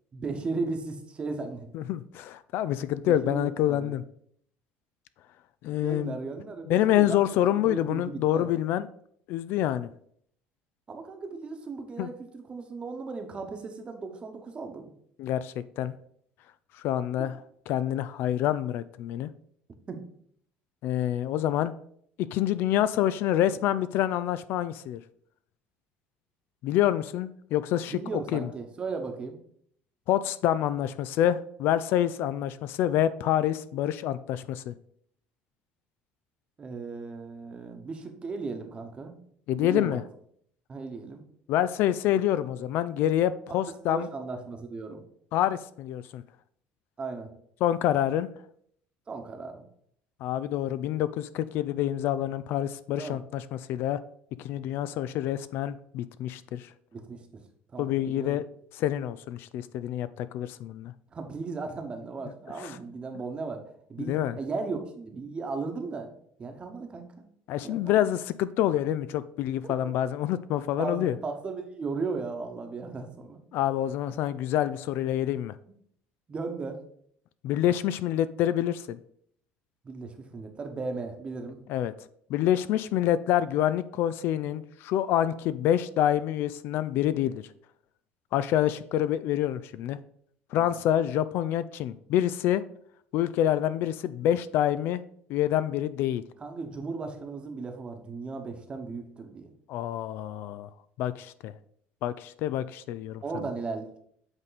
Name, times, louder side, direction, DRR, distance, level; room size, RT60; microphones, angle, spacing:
voice 1, 0.1-1.9 3.0-3.9 5.8-8.5 10.9-14.9 17.2-17.3 19.9-20.0 27.9-29.4 36.6-39.2 39.6-40.0 40.7-41.2 43.9-45.0 47.0-47.3 49.1-49.6 53.0-53.2 56.9-57.3 57.7-58.4 61.1-63.6 63.9-66.1 66.4-67.3 67.6-67.9 69.6-69.9 70.8-73.4 76.3-76.8 79.8-81.6 90.5-90.8 96.4-99.5 103.2-104.0, right 4 dB, 25° right, 5 dB, 1.0 m, -36 dB
voice 2, 1.7-4.0 5.6-6.2 6.7-8.9 9.3-9.9 12.0-12.1 15.2-15.9 16.8-17.3 17.7-19.3 20.8-21.7 22.3-25.0 26.6-28.0 28.3-28.5 30.1-34.7 39.5-40.0 41.5-44.1 45.3-46.2 47.6-48.3 50.2-54.0 54.4-56.7 57.8-58.4 58.8-60.9 62.6-62.8 64.1-64.3 67.5-71.1 73.5-75.5 77.4-79.0 81.7-81.9 82.3-87.4 88.3-90.0 90.5-92.6 93.1-95.0 95.3-96.2 99.7-100.7 101.0-101.5 102.0-103.2, left 12 dB, 60° left, 15 dB, 0.3 m, -27 dB
7.9 x 3.6 x 4.1 m, 0.66 s
cardioid pair, 130°, 4 cm